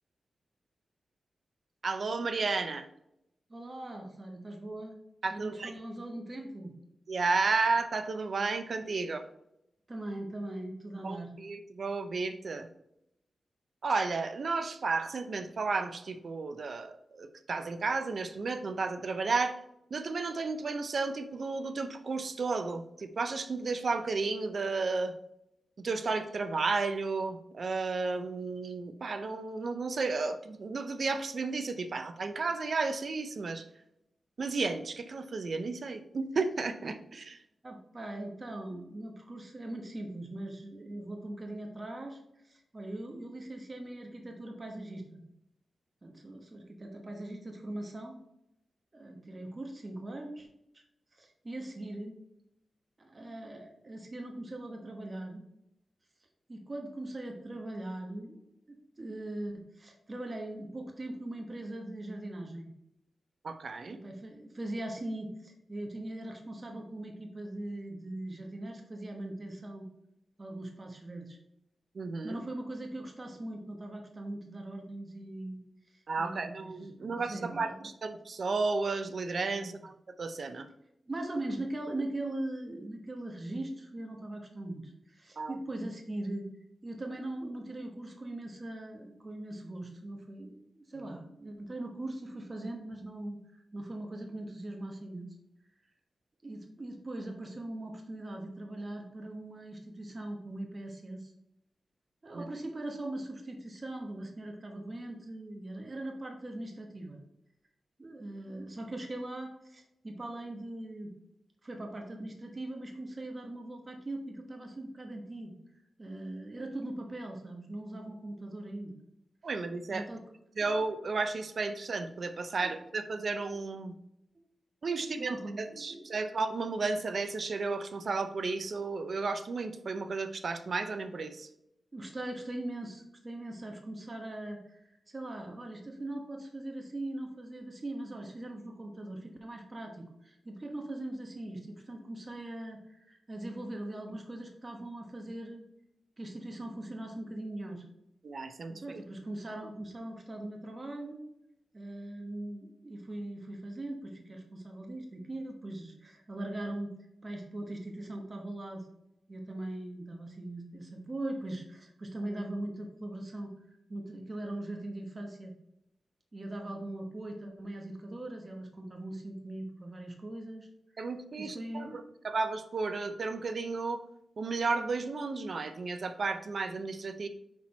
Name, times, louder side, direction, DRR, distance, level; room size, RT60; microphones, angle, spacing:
voice 1, 1.8-2.9 5.2-5.8 7.1-9.2 11.0-12.7 13.8-19.6 19.9-25.1 25.8-33.7 34.4-37.4 63.4-64.0 71.9-72.4 76.1-77.7 78.0-80.7 85.4-85.6 91.0-91.1 102.3-102.5 119.4-120.1 120.6-123.9 124.8-131.5 148.2-149.0 171.0-174.0 174.4-177.3, right 4 dB, 65° right, 9 dB, 0.6 m, -33 dB
voice 2, 3.5-4.9 5.3-6.7 9.9-11.3 37.6-45.2 46.0-48.2 48.9-50.5 50.7-50.8 51.1-52.1 53.0-55.4 56.5-58.4 58.7-62.7 63.9-69.9 70.4-71.4 72.2-75.6 75.9-77.9 79.5-79.8 81.1-86.5 86.8-95.4 96.4-101.3 102.2-107.2 108.0-111.1 111.6-115.6 116.0-119.0 119.9-120.2 120.6-120.7 122.6-122.7 124.9-126.0 131.9-145.6 146.2-147.9 148.7-151.2 151.7-156.9 157.2-158.9 159.3-163.5 163.9-165.5 166.3-170.7 171.4-172.0, right 1 dB, 35° right, 2 dB, 1.2 m, -40 dB
5.7 x 4.5 x 4.2 m, 0.81 s
cardioid pair, 60°, 0 cm